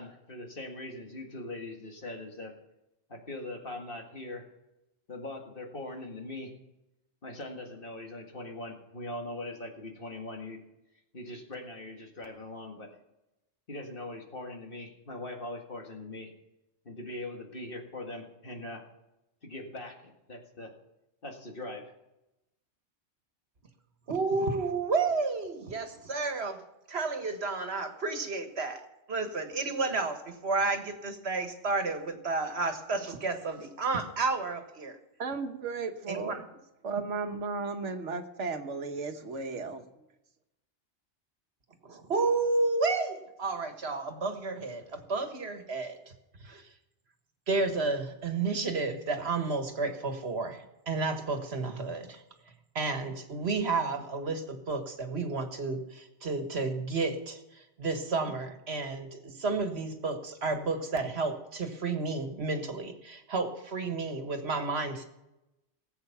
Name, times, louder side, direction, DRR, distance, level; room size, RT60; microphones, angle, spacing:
voice 1, 0.0-2.5 3.1-4.4 5.1-6.5 7.2-10.6 11.1-13.0 13.7-16.3 16.9-18.8 19.4-20.7 21.2-21.9, left 2 dB, 50° left, 2 dB, 2.1 m, -41 dB
voice 2, 24.1-26.6 26.9-28.8 29.1-35.0 36.1-36.5 41.8-46.0 46.4-46.6 47.5-52.2 52.8-65.0, right 3 dB, 60° right, 7 dB, 1.7 m, -31 dB
voice 3, 35.2-36.4 36.8-39.8, right 4 dB, 85° right, 6 dB, 1.5 m, -35 dB
18.0 x 8.2 x 5.7 m, 0.94 s
omnidirectional pair, 1.2 m